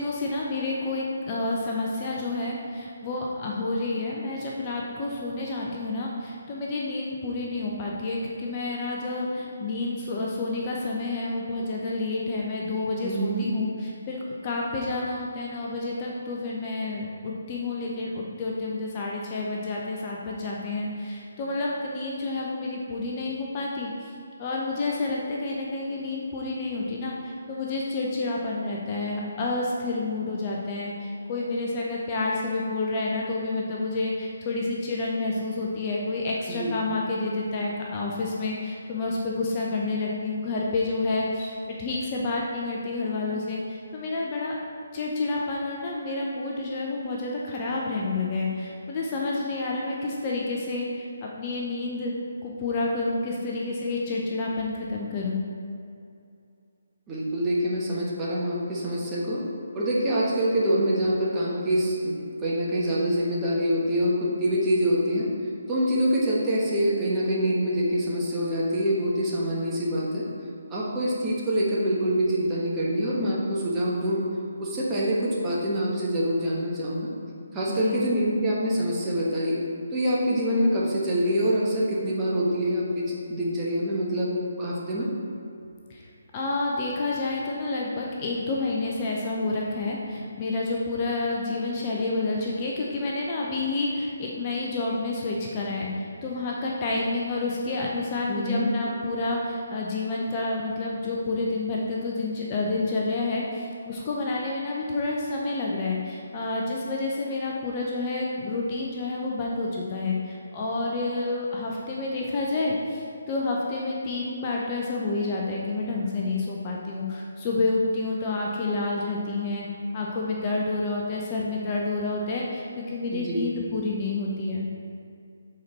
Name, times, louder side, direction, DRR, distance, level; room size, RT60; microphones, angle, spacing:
voice 1, 0.0-24.1 24.4-44.5 44.9-52.1 52.4-55.4 77.7-78.1 85.9-86.0 86.3-119.7 119.9-124.7, left 2 dB, 25° left, -3 dB, 0.7 m, -29 dB
voice 2, 13.0-13.5 36.5-36.7 57.1-59.4 59.7-65.3 65.7-70.3 70.7-74.2 74.6-77.1 77.5-79.6 79.9-84.3 84.6-85.1 98.3-98.7 123.1-123.5, equal, 15° right, -6 dB, 1.2 m, -25 dB
7.6 x 4.3 x 4.3 m, 2.5 s
figure-of-eight pair, 140°, 0 cm